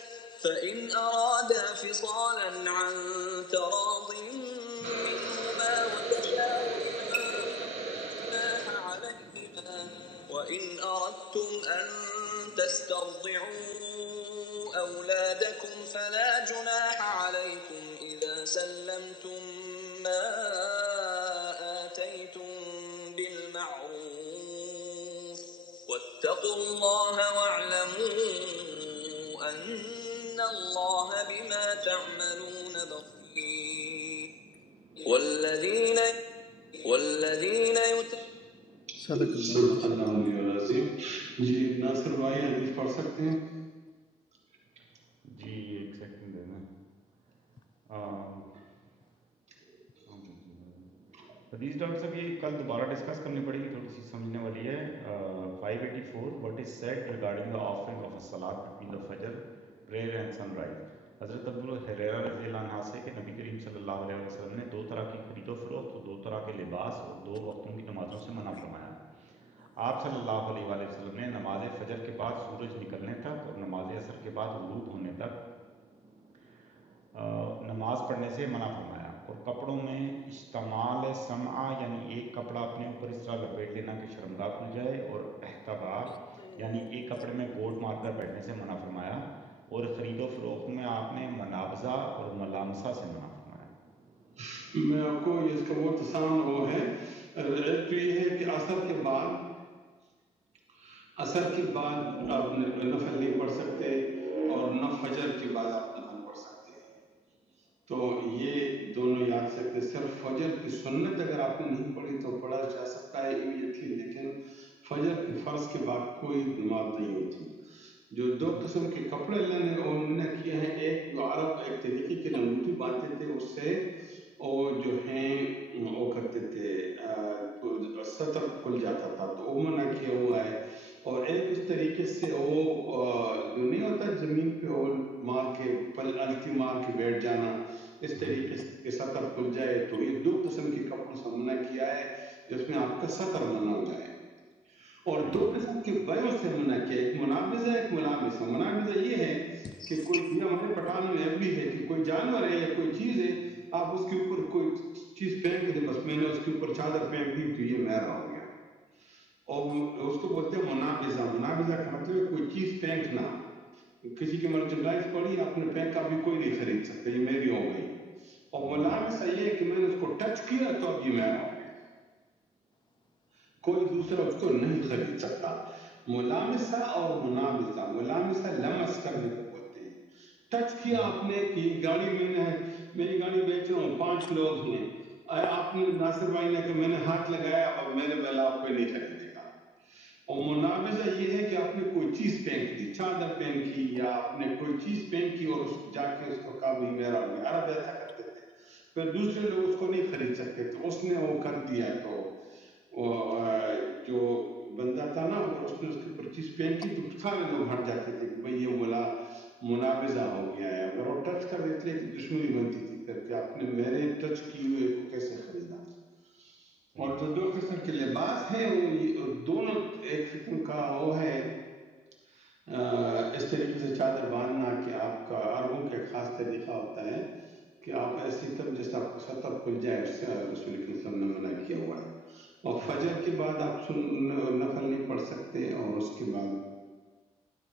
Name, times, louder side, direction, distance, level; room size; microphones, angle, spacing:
voice 1, 0.0-7.5 8.3-34.3 35.0-36.2 36.7-38.2 39.0-39.7 68.5-68.6 86.1-86.8 87.1-87.3 87.7-87.8 149.8-149.9 179.2-179.3, left 5 dB, 40° left, 0.4 m, -32 dB
voice 2, 4.8-10.5 14.5-14.8 17.0-17.2 28.8-29.4 29.8-30.4 32.5-35.1 36.6-36.9 38.1-38.2 38.6-43.5 50.0-50.1 51.1-51.4 58.2-58.4 59.7-59.9 63.5-63.9 69.1-69.8 75.8-76.4 76.7-77.2 80.3-80.5 86.5-86.6 94.0-99.4 100.7-107.0 107.9-144.1 144.7-158.5 159.0-163.3 163.7-167.9 168.2-171.7 173.3-184.8 185.2-189.5 189.8-212.8 213.1-215.8 216.3-221.5 222.3-236.7, right 3 dB, 70° right, 1.7 m, -32 dB
voice 3, 45.2-46.6 47.9-48.4 50.1-50.9 51.5-59.4 59.9-60.8 61.2-68.9 69.6-75.3 77.1-86.1 86.6-89.2 89.7-93.6 118.5-118.7 138.1-138.4 145.2-145.5 168.6-169.0 180.9-181.1 216.9-217.2 232.8-232.9, right 4 dB, 90° right, 1.1 m, -37 dB
11.5 x 8.5 x 3.3 m
wide cardioid pair, 130°, 12 cm